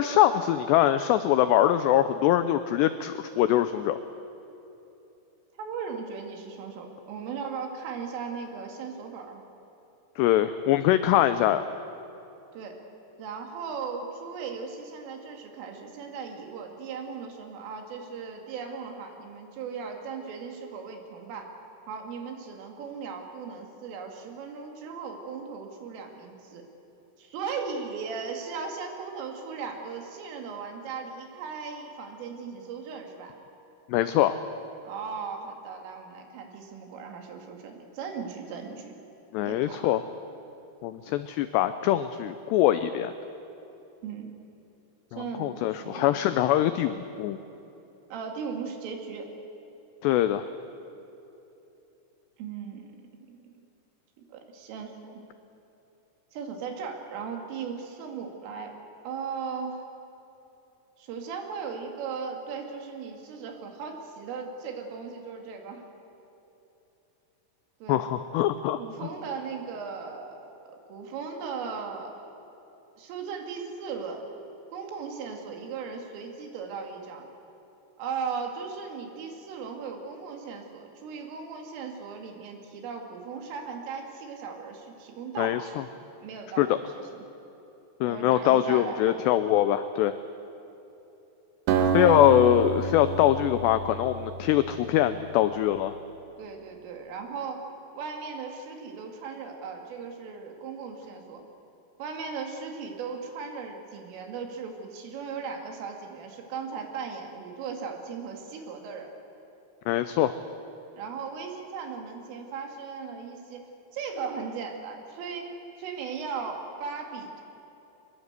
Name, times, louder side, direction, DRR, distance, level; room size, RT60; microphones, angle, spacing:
voice 1, 0.0-4.0 10.2-11.6 33.9-34.4 39.3-40.0 40.8-43.1 45.1-47.4 50.0-50.5 67.9-68.8 85.4-85.6 86.6-86.8 88.0-90.1 91.9-95.9 109.9-110.3, left 12 dB, 90° left, 11 dB, 2.4 m, -23 dB
voice 2, 5.6-9.4 12.5-12.8 13.2-21.5 21.9-26.6 27.2-33.4 34.8-38.9 39.4-39.8 44.0-44.3 45.1-46.3 48.1-49.3 52.4-52.9 53.3-53.4 54.2-55.2 56.3-58.7 59.0-59.9 61.0-65.9 67.8-68.0 68.8-70.5 70.9-72.2 73.0-74.2 74.7-77.3 78.0-85.8 86.2-87.2 88.1-89.2 91.7-92.5 96.4-97.7 97.9-101.4 102.0-109.1 110.9-113.6 113.9-115.5 115.8-117.4, right 5 dB, 85° right, 3 dB, 4.8 m, -37 dB
Acoustic guitar, 91.7-95.3, right 5 dB, 70° right, 3.0 m, -28 dB
23.0 x 21.0 x 8.2 m, 3.0 s
omnidirectional pair, 5.7 m